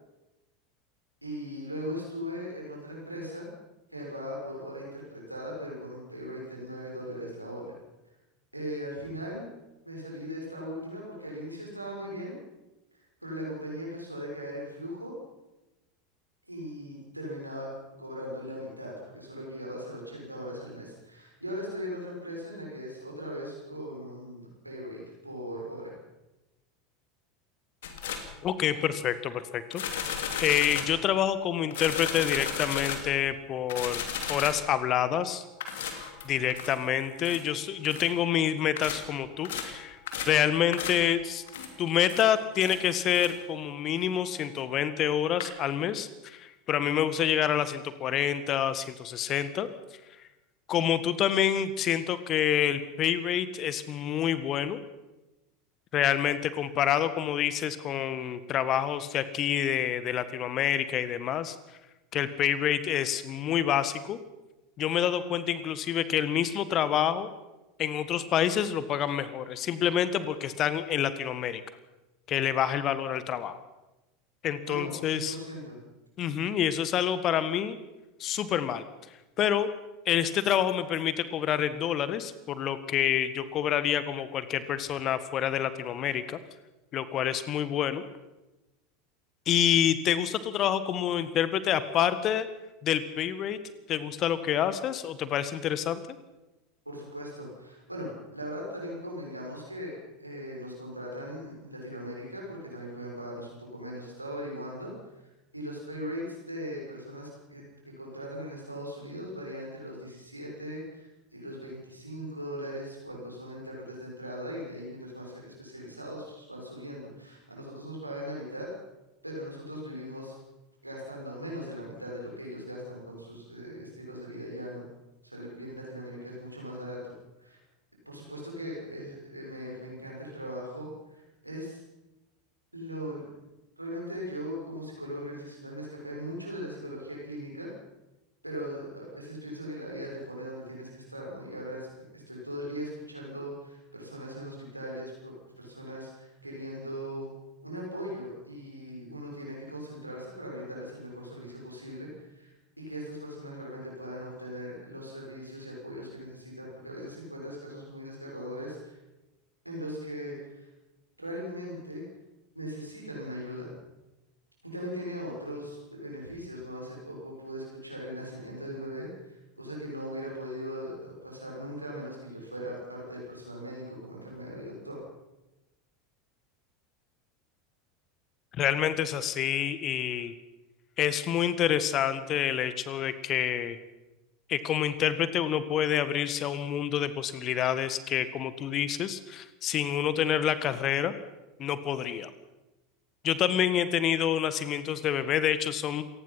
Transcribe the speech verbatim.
Y luego estuve en otra empresa que me pagaba por hora interpretada, pero con un veinte y nueve dólares la hora. Eh, al final me salí de esta última porque al inicio estaba muy bien, pero la compañía empezó a decaer el flujo y terminaba cobrando la mitad, porque solo me iba a hacer ochenta horas al mes. Y ahora estoy en otra empresa en la que es otra vez con un pay rate por hora. Ok, perfecto, perfecto. Eh, yo trabajo como intérprete directamente por horas habladas, directamente. Yo, yo tengo mis metas como tú. Realmente tu meta tiene que ser como mínimo ciento veinte horas al mes, pero a mí me gusta llegar a las ciento cuarenta, ciento sesenta. Como tú también siento que el pay rate es muy bueno, realmente comparado, como dices, con trabajos de aquí, de, de Latinoamérica y demás, que el pay rate es muy básico. Yo me he dado cuenta inclusive que el mismo trabajo en otros países lo pagan mejor, simplemente porque están en Latinoamérica, que le baja el valor al trabajo. No, Entonces, cien por ciento. ujú, y eso es algo para mí súper mal. Pero este trabajo me permite cobrar en dólares, por lo que yo cobraría como cualquier persona fuera de Latinoamérica, lo cual es muy bueno. ¿Y te gusta tu trabajo como intérprete aparte del pay rate? ¿Te gusta lo que haces o te parece interesante? Por supuesto. Bueno, la verdad también convengamos que eh, nos contratan en Latinoamérica porque también pueden pagarnos un poco menos. Estaba averiguando y los pay rates de personas que, que contratan en Estados Unidos varían entre los diecisiete y los veinticinco dólares cuando son intérpretes de entrada y de ahí mientras más especializados van subiendo. A nosotros nos pagan la mitad, pero nosotros vivimos gastando menos de la mitad de lo que ellos gastan con sus eh, estilos de vida llano. O sea, el bien en Latinoamérica es mucho más barato. Por supuesto que es- eh, me, me encanta el trabajo. Es lo, realmente yo como psicólogo organizacional me escapé mucho de la psicología clínica, pero a veces pienso que la vida te pone donde tienes que estar, ¿no? Y ahora es- estoy todo el día escuchando personas en hospitales, po- personas queriendo un apoyo y uno tiene que concentrarse para brindarles el mejor servicio posible y que estas personas realmente puedan obtener los servicios y apoyos que necesitan, porque a veces encuentras casos muy desgarradores en los que realmente necesitan una ayuda. Y también tiene otros beneficios, ¿no? Hace poco pude escuchar el nacimiento de un bebé, cosa que no hubiera podido pasar nunca a menos que yo fuera parte del personal médico como enfermero y doctor. Realmente es así y es muy interesante el hecho de que eh, como intérprete uno puede abrirse a un mundo de posibilidades que, como tú dices, sin uno tener la carrera, no podría. Yo también he tenido nacimientos de bebé, de hecho son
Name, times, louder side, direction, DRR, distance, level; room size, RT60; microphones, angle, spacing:
voice 1, 1.2-3.5 3.9-7.7 8.5-9.5 9.8-12.4 13.2-15.2 16.5-25.9 74.6-75.8 96.8-104.9 105.5-118.7 119.2-120.4 120.8-124.8 125.2-127.1 127.4-127.6 128.0-131.8 132.7-133.3 133.8-137.7 138.4-147.3 147.6-159.0 159.6-160.7 161.2-162.0 162.5-163.7 164.6-175.0, equal, 90° right, -1 dB, 6.7 m, -39 dB
sound 1, 27.8-28.4 29.7-31.1 31.7-33.2 33.7-34.7 35.6-36.8 37.2-37.4 37.8-38.1 38.8-39.1 39.4-39.7 40.1-40.4 40.7-41.1 41.5-41.7 42.0-42.3 42.5-42.8 43.1-43.3 45.0-45.1 45.4-45.5, left 7 dB, 65° left, 2.8 m, -34 dB
voice 2, 28.4-29.8 30.4-35.4 36.2-40.0 40.2-41.4 41.8-49.7 50.7-54.8 55.9-61.6 62.1-64.2 64.8-67.3 67.8-71.6 72.3-73.6 74.4-75.4 76.2-77.8 78.2-78.8 79.4-79.7 80.1-86.4 86.9-88.0 89.5-92.5 92.8-93.6 93.9-96.0 178.6-180.3 181.0-183.8 184.5-191.1 191.6-192.3 193.2-196.0, left 10 dB, 40° left, 13 dB, 1.7 m, -27 dB
27.5 x 18.5 x 5.9 m, 1.0 s
figure-of-eight pair, 80°, 0 cm